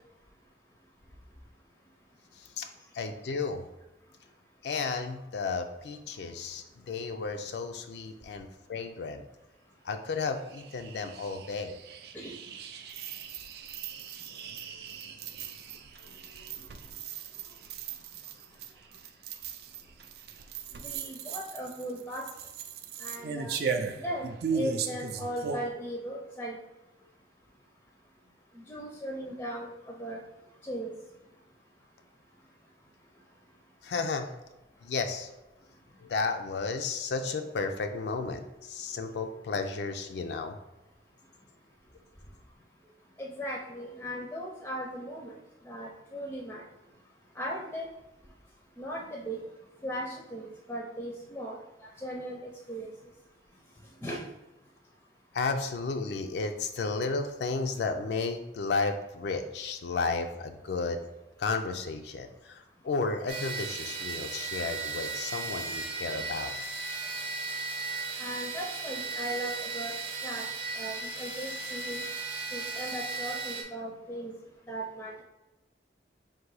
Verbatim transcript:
I do. And the peaches, they were so sweet and fragrant. I could have eaten them all day. We bought a whole basket, and And uh, share. We then do ate this them because all by the roadside, juice running down our chins. Yes, that was such a perfect moment. Simple pleasures, you know. Exactly, and those are the moments that truly matter. Aren't they? Not the big, flashy things, but the small, genuine experiences. Absolutely. It's the little things that make life rich, life a good conversation, or a delicious meal shared with someone you care about. And that's what I love about cats. Uh, we agree to just end up talking about things that matter.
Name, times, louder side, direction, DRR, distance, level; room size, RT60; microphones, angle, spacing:
voice 1, 2.4-2.7 2.9-3.6 4.6-9.2 9.8-11.8 23.2-23.3 33.8-34.3 34.8-35.3 36.0-40.6 55.3-61.1 61.4-66.6, left 4 dB, 70° left, 6 dB, 0.4 m, -33 dB
sound 1, 10.3-25.7, right 6 dB, 60° right, 0.4 m, -38 dB
voice 2, 20.8-22.3 23.0-23.6 24.0-26.6 28.6-30.2 30.6-30.9 43.2-45.3 45.7-46.6 47.4-47.9 48.8-49.4 49.8-51.6 52.0-52.9 54.0-54.2 66.2-66.3 68.2-69.9 70.2-70.5 70.8-72.0 72.5-74.3 74.7-75.1, equal, 10° left, 0 dB, 0.4 m, -37 dB
sound 2, 63.3-73.6, right 4 dB, 30° right, 0.8 m, -36 dB
3.7 x 2.6 x 4.7 m, 0.99 s
head